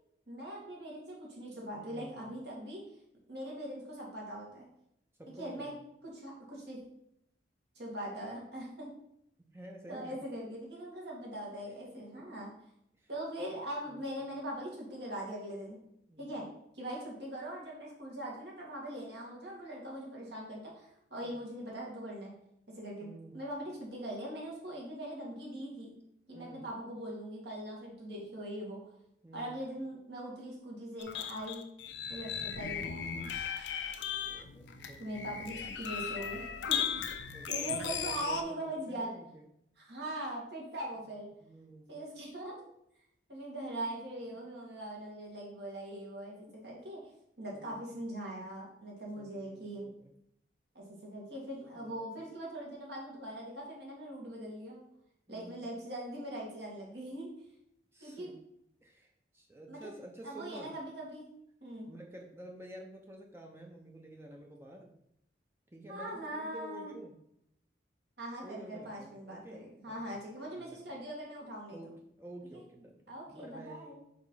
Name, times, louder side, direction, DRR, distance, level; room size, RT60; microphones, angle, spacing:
voice 1, 0.3-2.8 3.3-4.7 5.4-5.7 6.0-6.8 7.8-8.9 9.9-12.5 13.1-15.8 16.2-16.4 16.7-22.3 22.7-25.9 26.3-28.8 29.3-31.6 32.1-33.3 35.0-37.1 37.5-39.1 39.8-41.3 41.9-42.6 43.3-47.0 47.4-49.9 50.7-54.8 55.3-57.3 58.0-58.3 59.7-59.9 60.2-61.3 61.6-61.9 65.9-66.9 68.2-71.8 73.1-73.9, right 1 dB, 70° right, -3 dB, 2.3 m, -41 dB
voice 2, 1.7-2.3 5.2-5.7 9.4-10.2 11.9-12.4 12.9-13.1 13.9-14.0 16.1-16.5 21.2-21.4 23.0-23.5 26.3-26.7 29.2-29.6 34.1-35.3 37.2-39.5 41.3-42.0 47.5-48.0 49.2-50.1 51.7-52.2 55.3-55.8 57.9-58.4 58.8-60.7 61.8-64.9 65.7-67.2 68.4-70.2 70.6-71.1 71.7-73.9, right 1 dB, 15° right, 1 dB, 0.6 m, -51 dB
sound 1, 31.0-38.4, left 8 dB, 80° left, 0.6 m, -37 dB
5.1 x 4.2 x 5.5 m, 0.76 s
head